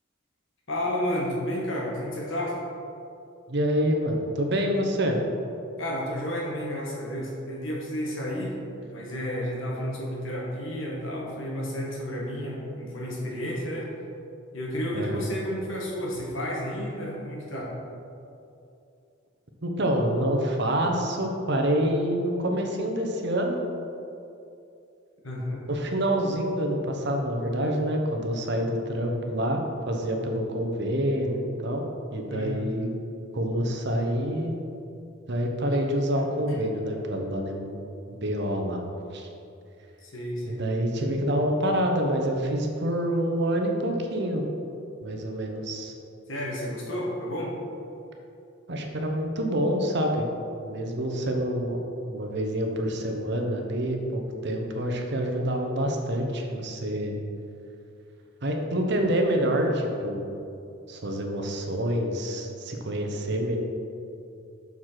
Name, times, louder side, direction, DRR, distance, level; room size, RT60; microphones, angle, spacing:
voice 1, 0.7-2.6 5.8-8.6 8.9-13.9 14.5-17.7 25.2-25.6 32.3-32.7 36.5-36.7 40.0-40.6 46.3-47.5, equal, 70° left, -3 dB, 1.8 m, -31 dB
voice 2, 3.5-5.2 14.9-15.3 19.6-23.6 25.7-31.8 32.1-32.9 33.3-34.6 35.3-37.8 38.1-38.8 39.1-39.3 40.5-44.4 45.0-45.9 48.7-50.3 50.6-51.8 52.1-57.1 58.4-60.3 60.9-63.6, equal, 55° right, 2 dB, 1.0 m, -27 dB
7.1 x 4.8 x 5.8 m, 2.7 s
head